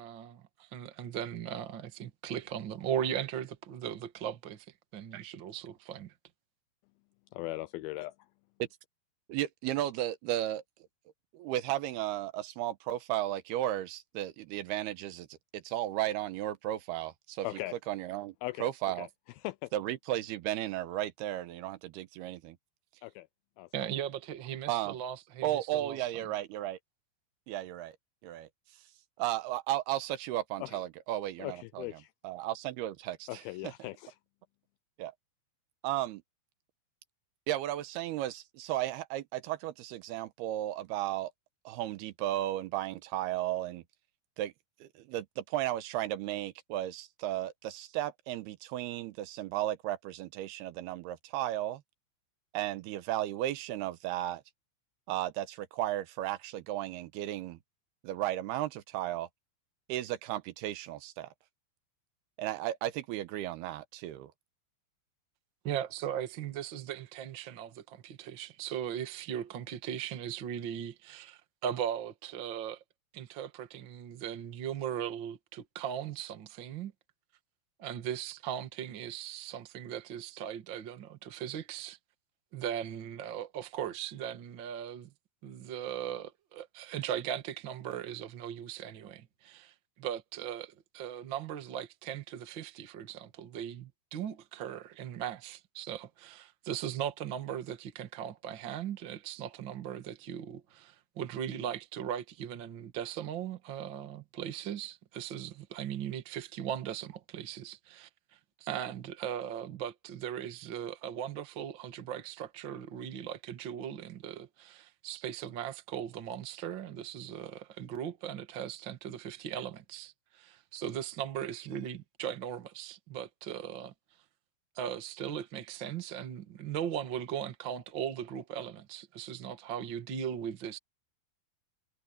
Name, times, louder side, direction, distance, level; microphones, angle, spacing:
voice 1, 0.0-4.6 4.9-6.1 23.7-26.2 65.6-72.8 73.1-76.9 77.8-82.0 82.5-85.1 85.4-108.1 108.6-123.9 124.7-130.8, right 9 dB, 50° right, 1.5 m, -38 dB
voice 2, 7.3-8.2 17.4-17.8 18.4-18.6 19.0-19.1 19.4-19.7 23.0-23.3 23.6-23.7 30.6-30.8 31.4-32.1 33.3-34.2, left 18 dB, 80° left, 2.3 m, -39 dB
voice 3, 9.3-10.6 11.3-15.3 15.5-17.5 17.9-18.3 18.6-19.1 19.7-22.6 24.7-25.0 25.4-26.8 27.5-28.0 28.2-28.5 29.2-31.9 32.2-33.3 33.8-33.9 35.0-35.1 35.8-36.2 37.5-41.3 41.7-43.8 44.4-44.5 44.8-51.8 52.5-54.4 55.1-57.6 58.0-59.3 59.9-61.3 62.4-64.3, right 14 dB, 85° right, 3.0 m, -34 dB
omnidirectional pair, 4.5 m